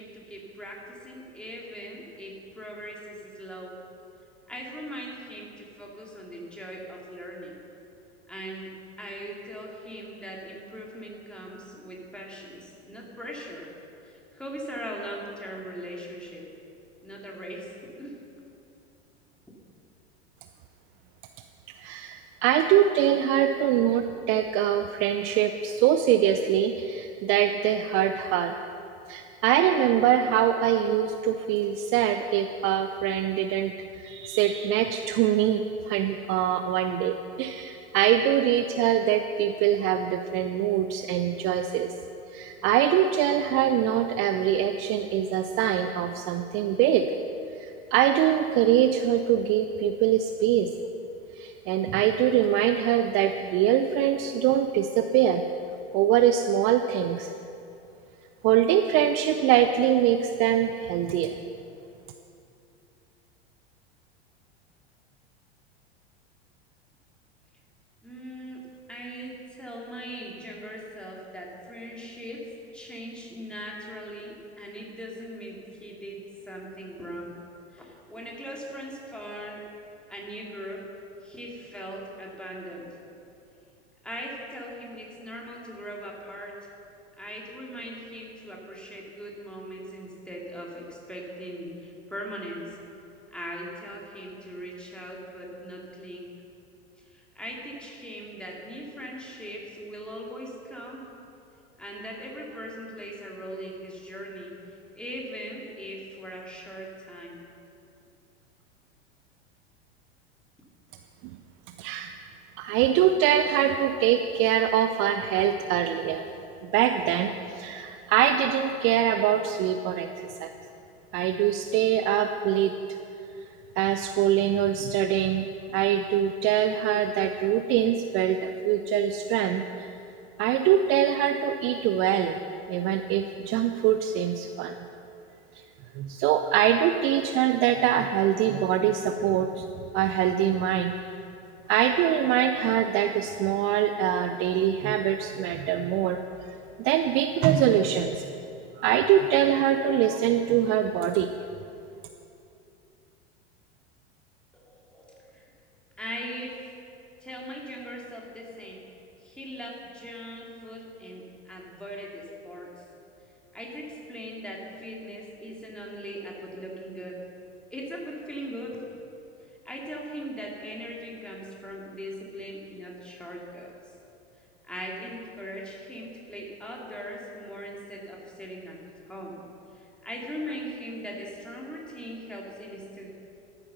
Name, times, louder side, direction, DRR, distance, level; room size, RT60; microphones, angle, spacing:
voice 1, 0.0-3.7 4.5-7.6 8.3-8.7 9.0-13.7 14.0-16.4 17.0-18.2 19.5-19.6 68.0-68.6 68.9-72.5 72.7-76.2 76.5-77.3 77.7-79.6 80.1-80.8 81.2-83.0 84.0-86.7 87.2-92.8 93.3-96.3 97.1-101.1 101.8-107.4 154.5-155.5 156.0-156.7 157.2-158.8 159.2-162.8 163.5-167.2 167.7-168.8 169.6-173.7 174.7-178.8 179.1-179.4 179.7-183.1, equal, 5° left, -3 dB, 2.7 m, -40 dB
voice 2, 21.7-28.6 29.1-41.9 42.3-47.1 47.6-50.7 51.3-55.4 55.9-57.3 58.4-61.4 111.8-112.1 112.6-116.2 116.7-120.5 121.1-123.0 123.8-125.5 125.7-129.9 130.4-132.4 132.7-134.7 136.0-139.6 139.9-141.0 141.7-146.2 146.5-148.3 148.8-151.3, right 10 dB, 40° right, 8 dB, 0.6 m, -24 dB
13.0 x 9.8 x 5.6 m, 2.7 s
figure-of-eight pair, 90°, 32 cm